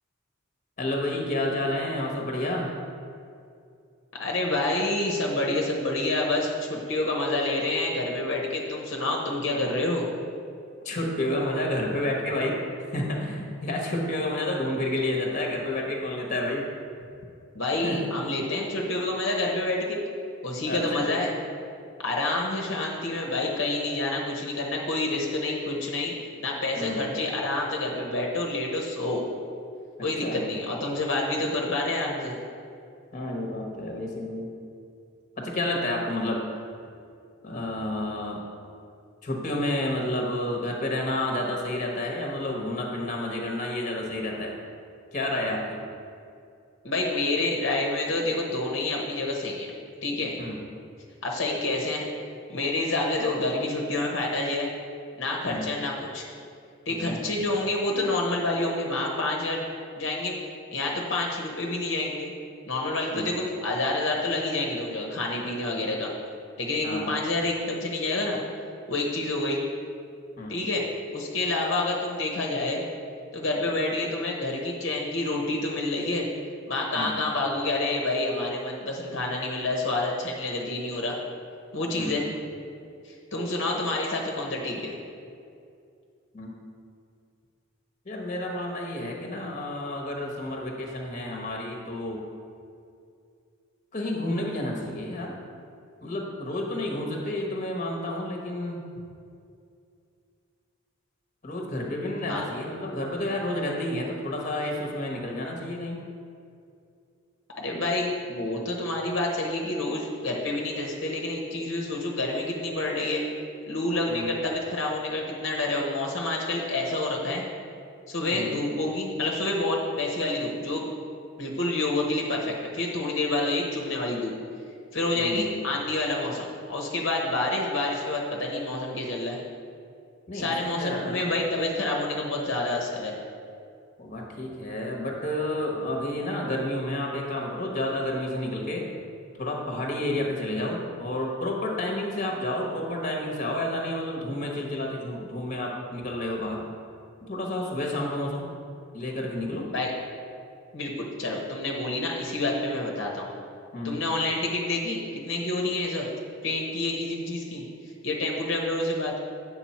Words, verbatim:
Hello भाई, क्या हाल चाल है? और सब बढ़िया? अरे भाई, सब बढ़िया सब बढ़िया। बस छुट्टियों का मजा ले रहे हैं घर पे बैठ के। तुम सुनाओ, तुम क्या कर रहे हो? छुट्टियों का मजा घर पे बैठ के भाई। यार, छुट्टियों का मजा तो घूम फिर के लिए जाता है, घर पे बैठ के कौन लेता है भाई? भाई, हम लेते हैं छुट्टियों का मजा घर पे बैठ के। उसी का तो अच्छा। मजा है। आराम से शांति में भाई, कहीं नहीं जाना, कुछ नहीं करना, कोई रिस्क नहीं, कुछ नहीं। ना पैसे हम्म। खर्चे, आराम से घर पे बैठो, लेटो, सो। कोई अच्छा। दिक्कत नहीं, और तुमसे बात भी तो कर पा रहे हैं आराम से। हाँ, ये बात तो है भाई, सही है। अच्छा, क्या लगता है आपको, मतलब अ, छुट्टियों में मतलब घर पे रहना ज्यादा सही रहता है, या मतलब घूमना फिरना मजे करना ये ज्यादा सही रहता है? क्या राय है आपकी? भाई, मेरे राय में तो देखो, दोनों ही अपनी जगह सही है। ठीक है। हम्म। अब सही कैसे है? मेरे हिसाब से तो घर की छुट्टियों में फायदा ये है, ना खर्चा हम्म। ना कुछ। ठीक, खर्चे जो होंगे वो तो नॉर्मल वाले होंगे, वहां पांच हजार जाएंगे। यहाँ तो पांच रुपए भी नहीं जाएंगे। नॉर्मल वाले तो देखो, हम्म। हजार हजार तो लग ही जाएंगे दोनों जगह, खाने पीने वगैरह का। लेकिन एक में हाँ। पांच हजार एकदम से नहीं जाएगा ना। वो एक चीज हो गई। ठीक हम्म। है। उसके अलावा अगर तुम देखा जाए, तो घर पे बैठ के तुम्हें घर की चैन की रोटी तो मिल रही है। वहां कहाँ हम्म। कहाँ भागोगे, अरे भाई हमारे मनपसंद खाना नहीं मिल रहा है, स्वाद अच्छा नहीं, लग नहीं हो रहा। वो चीज है। हम्म। तुम सुनाओ, तुम्हारे हिसाब से कौन सा ठीक है? हम्म। यार, मेरा मानना ये है कि ना, अगर समर वेकेशन है हमारी तो कहीं घूमने भी जाना चाहिए यार। मतलब रोज तो नहीं घूम सकते, ये तो मैं मानता हूँ, लेकिन रोज घर पे भी नहीं रहना हाँ। चाहिए। मतलब घर पे तो यार रोज रहते ही हैं, तो थोड़ा सा इस उसमें निकल जाना चाहिए कहीं। अरे भाई, वो तो तुम्हारी बात सही है कि रोज घर पे भी नहीं रह सकते, लेकिन एक चीज भी सोचो, गर्मी कितनी पड़ रही है। लू लगने का, हम्म। तबीयत खराब होने का कितना डर है। मौसम आजकल ऐसा हो रखा है। सुबह हम्म। धूप होगी, मतलब सुबह बहुत वैसी वाली धूप जो बिल्कुल योगा के लिए परफेक्ट है। फिर थोड़ी देर बाद वही चुभने वाली धूप। फिर हो जाएगी हम्म। आंधी वाला मौसम, और उसके बाद बारिश, बारिश के बाद पता नहीं मौसम क्या चल रहा है। नहीं, सारे ऐसा क्या मौसम में भाई तबीयत खराब होने का बहुत ज्यादा असर है। वो बात ठीक है, बट अभी ना गर्मियों में आप एक काम करो, ज़्यादा गर्मी से निकल के थोड़ा पहाड़ी एरिया पे चले जाओ। और प्रॉपर टाइमिंग से आप जाओ, प्रॉपर टाइमिंग से आओ। ऐसा नहीं मतलब धूम में चिल चिलाती धूम धूम में आप निकल रहे हो बाहर। थोड़ा सा सुबह शाम का मौसम लेकर के निकलो। भाई बिल्कुल, चलो तुमने बोली ना, इसी बात पे मैं बताता हूँ। तुमने हम्म। ऑनलाइन टिकट देखी कितने की हो रही है इस वक्त, ट्रेन की या किसी चीज की, या टेम्पो ट्रेवलरों से बात?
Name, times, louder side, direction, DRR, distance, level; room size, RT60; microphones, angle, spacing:
voice 1, 0.8-2.7 10.8-16.7 17.8-18.1 20.6-21.1 26.7-27.0 30.0-30.4 33.1-34.5 35.4-36.5 37.4-38.4 39.2-44.5 45.1-45.8 50.4-50.6 55.4-55.7 56.9-57.2 63.1-63.4 66.8-67.1 70.4-70.7 76.9-77.2 82.0-82.2 86.3-86.5 88.0-92.2 93.9-95.4 96.0-98.8 101.4-106.0 114.1-114.3 118.3-118.5 125.1-125.6 130.3-131.3 134.0-138.9 139.4-146.7 147.2-148.5 148.9-149.7 153.7-154.0, left 1 dB, 35° left, 0 dB, 1.2 m, -30 dB
voice 2, 4.2-10.1 17.5-20.0 20.4-21.3 22.0-26.1 26.4-29.2 30.0-32.3 46.8-49.7 50.0-50.4 51.2-52.0 52.5-54.7 55.2-56.2 56.9-59.6 60.0-60.4 60.7-62.3 62.7-66.1 66.6-68.4 68.9-69.6 70.5-72.8 73.3-76.3 76.7-81.2 81.7-82.2 83.0-84.9 102.2-102.4 107.6-113.2 113.7-117.4 118.1-120.9 121.4-124.3 124.9-129.4 130.3-133.2 149.7-149.9 150.7-153.3 153.8-156.1 156.4-157.6 158.0-159.2, left 2 dB, 60° left, -1 dB, 1.0 m, -28 dB
8.9 x 6.4 x 4.3 m, 2.4 s
head